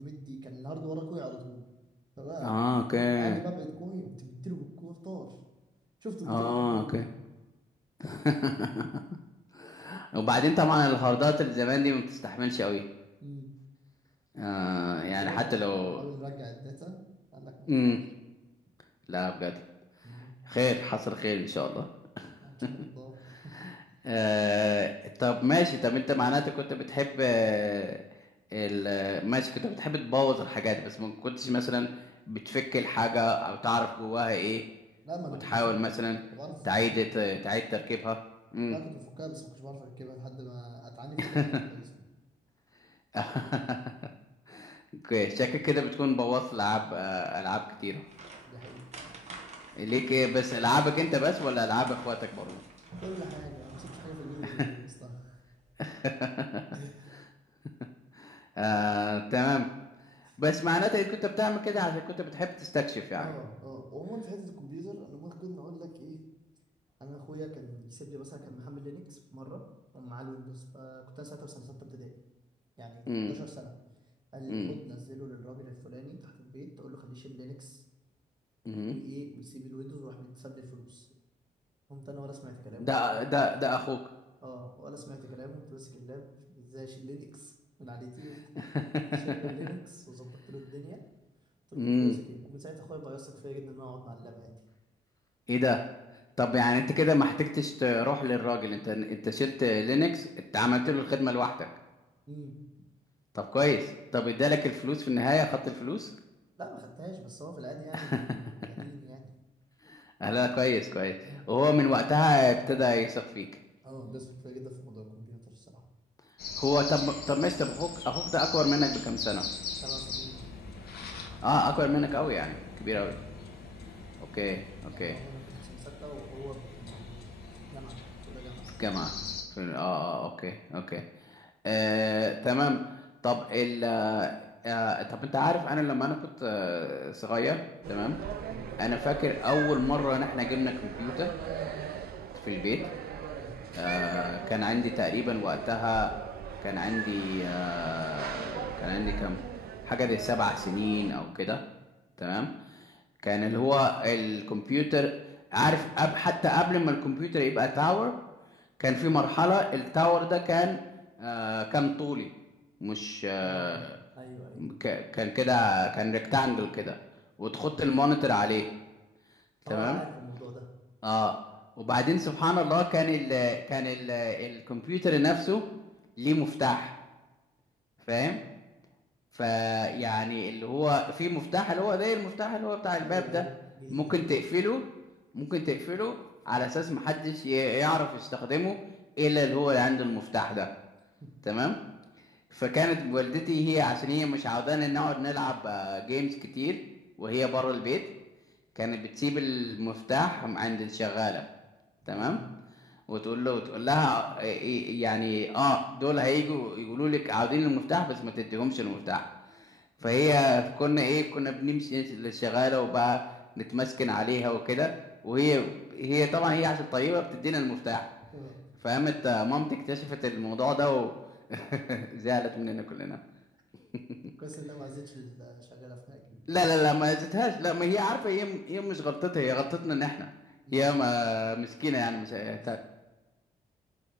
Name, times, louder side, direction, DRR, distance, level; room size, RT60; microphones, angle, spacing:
voice 1, 0.0-1.6 2.2-2.5 2.9-5.4 6.0-7.0 13.2-13.5 15.0-17.0 17.3-17.7 20.0-20.3 22.4-23.5 24.0-24.1 35.0-35.7 36.3-37.0 38.7-41.9 48.4-48.8 53.0-55.4 56.7-57.1 60.2-60.4 63.2-66.2 67.0-69.6 69.9-72.1 72.8-73.7 74.3-77.8 78.8-81.1 81.9-83.0 84.4-87.5 87.8-88.8 89.1-91.0 91.7-94.6 102.3-102.5 106.6-109.3 111.2-111.4 113.8-115.8 119.8-120.4 122.9-123.2 124.9-128.8 138.5-138.7 143.3-143.7 163.4-163.9 164.1-164.7 167.6-167.8 169.7-170.7 183.0-184.2 191.2-191.3 202.1-202.4 218.3-218.6 224.4-226.4 230.7-230.9 232.6-232.8, right 1 dB, 25° right, 3 dB, 1.4 m, -43 dB
voice 2, 2.4-3.4 6.3-7.0 8.0-8.9 9.5-12.8 14.4-16.0 17.7-18.0 19.1-19.5 20.1-21.9 22.2-22.3 23.5-23.8 24.0-24.9 25.2-28.0 28.5-34.6 35.5-36.2 36.7-38.2 38.5-38.8 41.2-41.5 43.1-43.8 44.5-48.0 49.8-52.6 54.4-54.5 55.8-56.6 58.1-59.7 60.4-63.3 73.1-73.3 74.5-74.7 78.7-78.9 82.9-84.0 88.6-89.2 89.6-89.7 91.7-92.1 95.5-95.9 96.4-100.3 100.5-101.6 103.3-106.1 107.9-108.1 109.9-113.5 116.6-119.5 121.4-123.1 124.3-125.1 128.8-129.1 129.6-134.3 134.6-138.2 138.8-141.3 142.4-142.9 143.7-146.1 146.6-149.4 149.8-151.6 152.2-152.9 153.2-158.1 158.8-160.8 161.2-162.3 162.8-164.0 164.6-166.9 167.4-168.7 169.7-170.0 171.0-171.4 171.8-175.7 176.2-177.0 178.1-178.4 179.3-183.4 183.9-184.8 185.3-188.8 189.2-190.7 191.5-191.8 192.5-196.8 197.2-198.0 198.8-201.4 202.1-202.4 203.1-209.2 209.5-218.1 218.8-221.1 221.5-223.2 226.5-230.3 230.7-232.8, left 3 dB, 20° left, 7 dB, 0.4 m, -29 dB
sound 1, 48.0-54.7 55.0-55.2 55.7-55.8, right 2 dB, 40° right, 1.2 m, -48 dB
sound 2, 116.4-129.4, left 5 dB, 70° left, 0.8 m, -40 dB
sound 3, 137.8-151.1, right 8 dB, 65° right, 0.4 m, -38 dB
8.4 x 3.4 x 3.2 m, 1.1 s
supercardioid pair, 55°, 17 cm